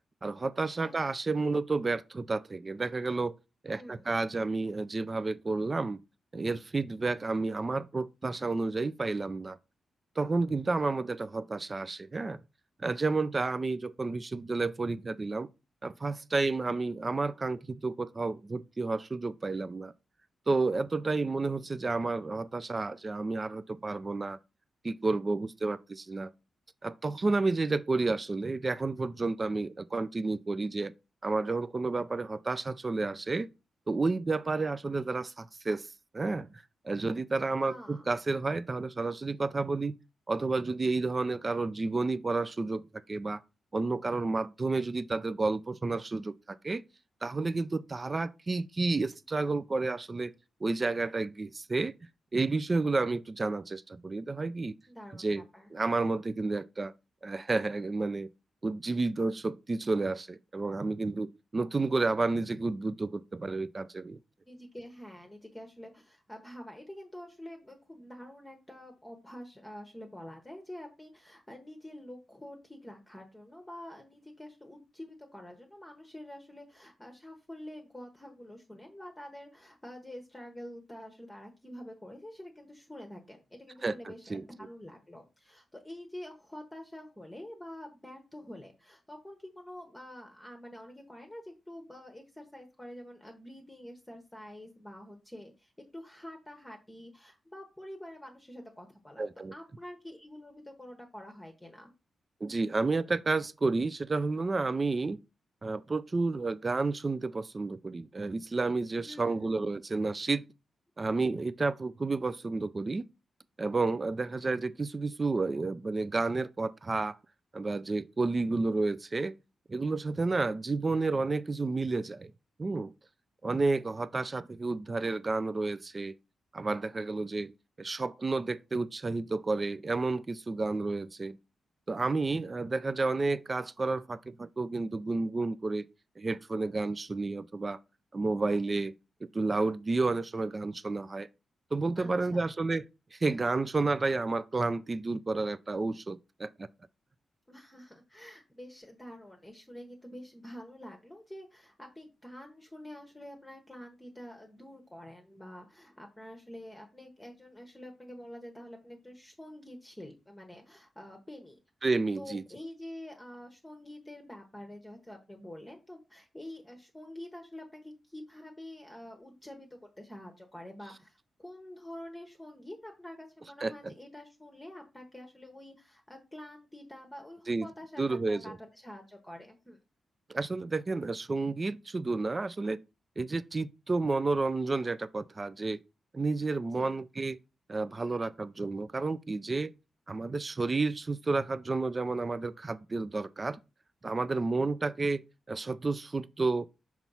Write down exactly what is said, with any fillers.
আর হতাশাটা আসে মূলত ব্যর্থতা থেকে। দেখা গেল হুম, একটা কাজ আমি আ যেভাবে করলাম, এর ফিডব্যাক আমি আমার প্রত্যাশা অনুযায়ী পাইলাম না। তখন কিন্তু আমার মধ্যে একটা হতাশা আসে, হ্যাঁ? আ যেমনটা আমি যখন বিশ্ববিদ্যালয়ে পরীক্ষা দিলাম, আ ফার্স্ট টাইম আমি আমার কাঙ্ক্ষিত কোথাও ভর্তি হওয়ার সুযোগ পাইলাম না। তো এতটাই মনে হচ্ছে যে আমার হতাশা যে আমি আর হয়তো পারব না। কি করব বুঝতে পারতেছি না। আর তখন আমি যেটা করি আসলে এটা এখন পর্যন্ত আমি আ কন্টিনিউ করি যে আমার যখন কোন ব্যাপারে হতাশা চলে আসে, তো ওই ব্যাপারে আসলে যারা সাকসেস, হ্যাঁ? আ যদি তারা আমার খুব আ কাছের হয় তাহলে সরাসরি কথা বলি। অথবা যদি এই ধরনের কারোর জীবনী পড়ার সুযোগ থাকে বা অন্য কারোর মাধ্যমে যদি তাদের গল্প শোনার সুযোগ থাকে, তাহলে কিন্তু তারা কি, কি স্ট্রাগল করে আসলে ওই জায়গাটায় গেছে, এই বিষয়গুলো আমি একটু জানার চেষ্টা করি। এতে হয় কি দারুণ যে ব্যাপার। আমার মধ্যে কিন্তু একটা মানে উজ্জীবিত শক্তি চলে আসে এবং আমি কিন্তু নতুন করে আবার নিজেকে উদ্বুদ্ধ করতে পারি ওই কাজের মধ্যে। নিজেকে হ্যাঁ, নিজেকে আসলে আ ভাবা। এটা কিন্তু আসলে আ খুব দারুণ একটা অভ্যাস আ আসলে বলা যায় যে আপনি আ নিজের লক্ষ্য ঠিক রাখার জন্য বা নিজেকে আসলে উজ্জীবিত করার জন্য মানুষের আসলে আ সাফল্যের কথাগুলো শুনেন বা তাদের আ যে স্ট্রাগল টা আসলে তারা কিভাবে করেছে সেটা কিন্তু শুনে থাকেন। এটা কিন্তু শুনে বেশ জি, জি। দারুণ লাগলো। তো এই যে হতাশা হলে বা ব্যর্থ হলে তখন কি কোনো আ আ মানে অনেকে করে না যে একটু আ এক্সারসাইজ করে যেমন আ ব্রিথিং এক্সারসাইজ বা হচ্ছে একটু হাঁটাহাঁটি বা পরিবারের মানুষের সাথে কথা বলা। হ্যাঁ, তো হ্যাঁ। আপনার কি এগুলোর ভিতর কোনটা করা হয় কিনা? জি, আমি একটা কাজ করি সেটা হলো না আমি আ প্রচুর আ গান শুনতে পছন্দ করি। আ ইসলামী যে সং গুলো হুম, রয়েছে নাশিদ, আমি এটা খু খুবই পছন্দ করি। এবং আ দেখা যায় যে কিছু, কিছু আ ইয়া মানে গানের কথা বা যে কলিগুলো রয়েছে এগুলোর সাথে না জীবনের অনেক কিছু মিলে যায়। হুম? অনেক হতাশা থেকে উদ্ধারের গান রয়েছে। আবার দেখা গেল যে এ স্বপ্ন দেখতে উৎসাহিত করে এমন কিছু গান রয়েছে। তো আমি আ দেখা যায় অনেক কাজ করার ফাঁকে, ফাঁকেও কিন্তু গুনগুন করে হেডফোনে গান শুনি অথবা মোবাইলে একটু লাউড দিয়েও অনেক সময় গান শোনা হয়। তো বলতে পারেন আচ্ছা। যে আসলে এই গান শোনাটাই আমার ক্লান্তি দূর করার একটা ঔষধ। বেশ দারুণ! এ শুনে কিন্তু বেশ ভালো লাগলো যে আপনি গান শুনে আসলে আপনার ক্লান্তিটা দূর করেন বা আপনার আসলে আপনি একজন আসলে আপনাকে বলা যায় তাহলে আপনি একজন সঙ্গীত শিল্পী মানে আ প্রেমী। প্রেমী তো জি, জি। এই যে আ সঙ্গীতের ব্যাপারে যেহেতু আপনি বললেন, তো এই আ সঙ্গীত আসলে আপনাকে কিভাবে আ উজ্জীবিত করতে সাহায্য করে? বা কোন ধরনের সঙ্গীত আপনার কাছে মনে হয় যে এটা শুনলে আপনাকে আসলে ওই আ ক্লান্তিটা বা ওই জি, জি, দূর হতাশাটা হয়ে যায়। কাটাতে সাহায্য করে? হুম, আসলে দেখেন আ সংগীত শুধু না আসলে এই যে চিত্ত মনোরঞ্জন যেটা কথা যে নিজের জি। মনকে আ ভালো রাখার জন্য। কারণ কি যে আমাদের শরীর সুস্থ রাখার জন্য যেমন আমাদের খাদ্যের দরকার, তো আমাদের মনটাকে আ স্বতঃস্ফূর্ত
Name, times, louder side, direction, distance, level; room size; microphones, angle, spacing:
voice 1, 0.2-3.4 3.6-6.0 6.3-9.6 10.2-12.4 12.8-15.5 15.8-19.9 20.5-24.4 24.8-26.3 26.8-30.9 31.2-33.5 33.9-35.9 36.1-39.9 40.3-43.4 43.7-46.8 47.2-50.3 50.6-51.9 52.3-54.8 55.2-55.4 55.7-56.9 57.2-58.3 58.6-64.2 83.8-84.4 99.2-99.5 102.4-105.2 105.6-110.4 111.0-113.1 113.6-117.2 117.5-119.4 119.7-122.3 122.6-122.9 123.4-126.1 126.5-127.5 127.8-131.4 131.9-135.9 136.2-137.8 138.1-138.9 139.2-141.3 141.7-142.8 143.1-146.7 161.8-162.4 173.6-173.7 177.5-177.7 178.0-178.6 180.3-182.8 183.2-185.8 186.1-187.4 187.7-189.7 190.1-193.6 194.0-196.7, right 3 dB, 30° right, 0.3 m, -31 dB
voice 2, 0.8-1.1 3.7-4.1 37.6-38.1 54.9-55.7 64.5-101.9 109.0-109.4 142.0-142.5 147.5-161.6 162.1-179.8 186.7-186.9, left 1 dB, 10° left, 0.9 m, -47 dB
5.8 x 3.0 x 5.5 m
wide cardioid pair, 125°, 0 cm